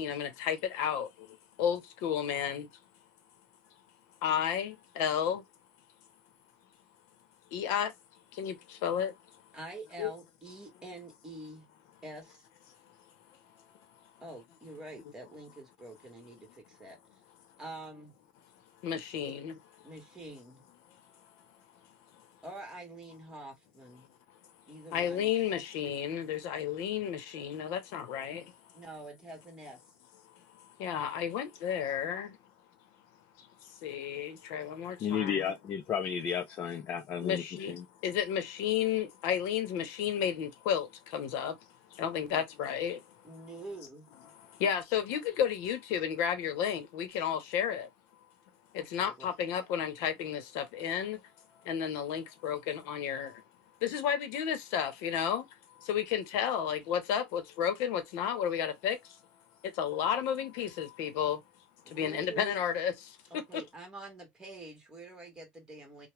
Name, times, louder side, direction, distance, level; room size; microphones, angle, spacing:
voice 1, 0.0-2.7 4.2-5.4 7.5-7.9 8.3-9.1 10.0-10.1 18.8-19.5 24.9-28.5 30.6-32.4 33.4-35.4 37.2-37.7 38.0-41.6 41.9-43.0 44.4-47.9 48.7-51.2 51.6-53.4 53.8-55.5 55.8-59.2 59.6-61.4 61.9-63.6, left 9 dB, 65° left, 0.9 m, -32 dB
voice 2, 9.5-11.7 12.0-12.5 14.2-17.2 17.6-18.1 19.2-19.3 19.8-20.6 22.4-24.1 24.7-25.3 25.6-25.7 28.7-29.8 42.2-42.4 43.2-44.1 49.0-49.3 61.8-62.6 63.3-66.1, right 2 dB, 15° right, 1.5 m, -46 dB
voice 3, 35.0-37.9, left 8 dB, 35° left, 0.5 m, -33 dB
2.9 x 2.2 x 3.1 m
supercardioid pair, 135°, 5 cm